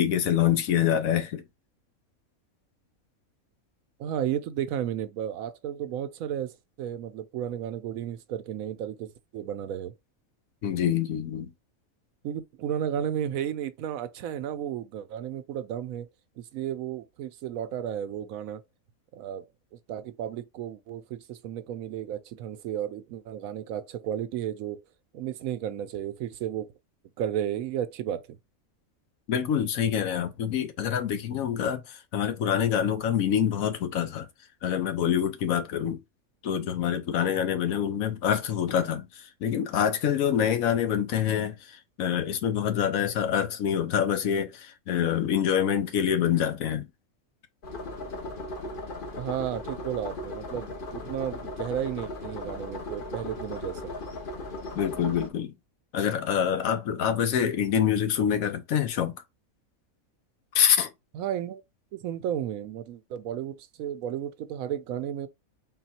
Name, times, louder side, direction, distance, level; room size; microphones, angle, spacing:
voice 1, 0.0-1.4 10.6-11.5 29.3-34.3 34.6-36.0 36.4-46.9 54.7-55.5 55.9-59.2 60.5-60.9, left 9 dB, 75° left, 1.1 m, -26 dB
voice 2, 4.0-9.9 12.2-16.1 16.4-18.6 19.1-24.8 25.1-26.7 27.2-28.4 49.1-53.9 61.1-61.6 61.9-65.3, right 10 dB, 75° right, 1.0 m, -33 dB
sound 1, 47.6-55.3, left 2 dB, 45° left, 0.9 m, -37 dB
4.0 x 2.3 x 4.2 m
omnidirectional pair, 1.5 m